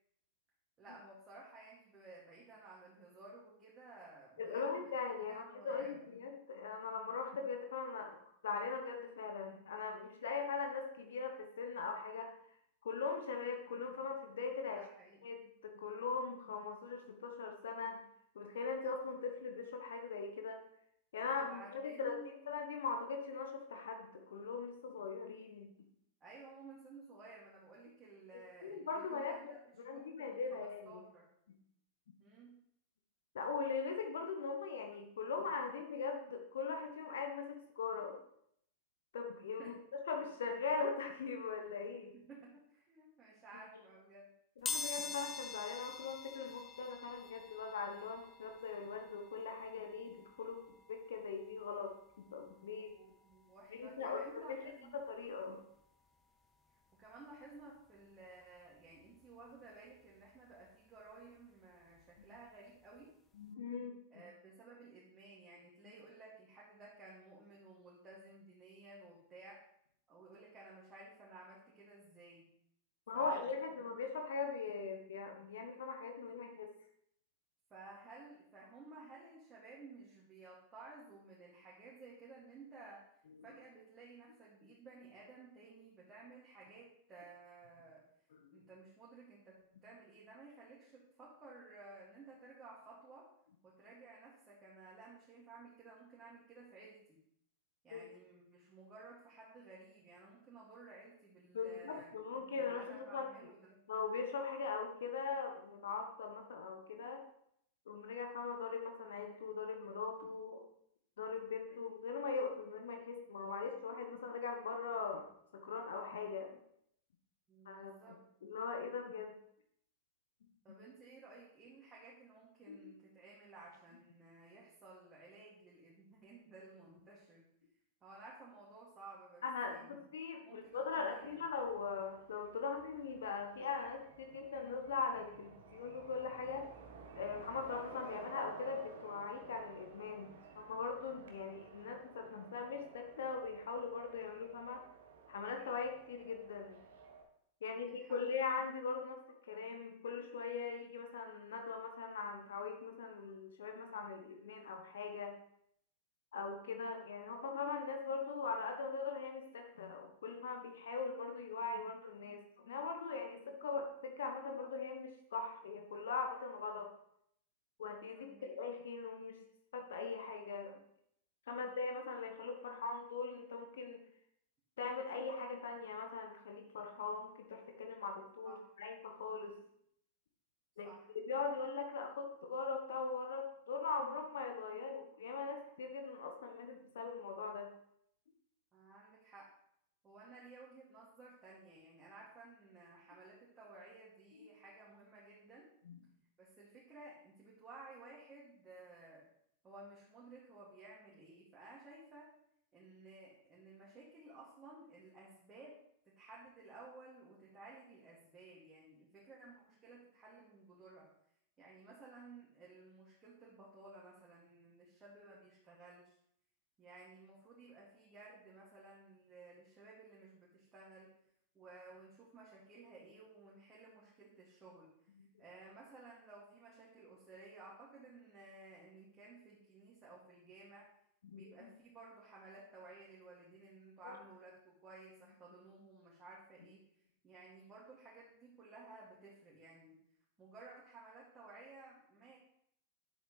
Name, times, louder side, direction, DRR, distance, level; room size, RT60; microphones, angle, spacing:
voice 1, 0.8-4.8 5.3-6.1 14.7-15.2 21.2-22.5 26.2-29.6 29.9-31.3 32.2-32.6 39.6-39.7 42.1-44.3 52.7-55.0 57.0-63.2 64.1-69.6 70.1-72.5 73.1-73.7 77.7-83.0 83.4-88.0 88.5-93.3 93.6-97.2 97.8-102.1 102.5-103.8 117.5-118.2 120.6-127.5 128.0-130.1 130.4-131.5 147.6-148.2 168.1-168.5 171.5-171.7 178.4-178.6 180.8-181.1 181.4-181.5 188.7-189.5 190.0-195.7 196.4-199.2 199.6-202.3 202.7-205.8 206.1-211.1 211.6-216.1 216.8-221.1 221.5-224.9 225.4-230.9 231.3-236.8 237.2-240.0 240.4-242.4, right 3 dB, 25° right, -5 dB, 2.6 m, -56 dB
voice 2, 4.4-8.2 8.4-12.3 12.8-14.8 15.2-18.0 18.3-20.6 21.1-22.1 22.5-25.7 28.6-31.0 31.5-31.6 33.3-38.2 39.1-39.7 40.1-42.1 44.6-50.6 50.9-52.9 53.7-54.6 54.9-55.6 63.4-64.2 73.1-76.7 83.3-83.5 88.5-88.6 97.9-98.0 101.5-103.5 103.9-107.2 107.9-110.6 111.2-115.3 115.5-116.6 117.6-118.2 118.4-119.3 122.7-122.9 129.4-136.7 137.1-140.3 140.5-144.8 145.3-146.8 147.6-155.3 156.3-166.9 167.8-169.4 169.7-170.8 171.5-174.0 174.8-179.6 180.8-180.9 181.1-187.7 194.4-194.5 195.8-196.0 225.2-225.3 231.2-231.7 234.0-234.2, left 5 dB, 65° left, 5 dB, 1.1 m, -41 dB
sound 1, 44.7-55.3 55.8-55.9 57.0-57.1 57.4-59.5 59.9-62.5 62.8-63.0 63.3-63.4, left 5 dB, 20° left, 0.8 m, -48 dB
sound 2, 130.6-147.2, right 5 dB, 60° right, 1.3 m, -55 dB
10.5 x 7.7 x 3.4 m, 0.71 s
figure-of-eight pair, 90°, 0 cm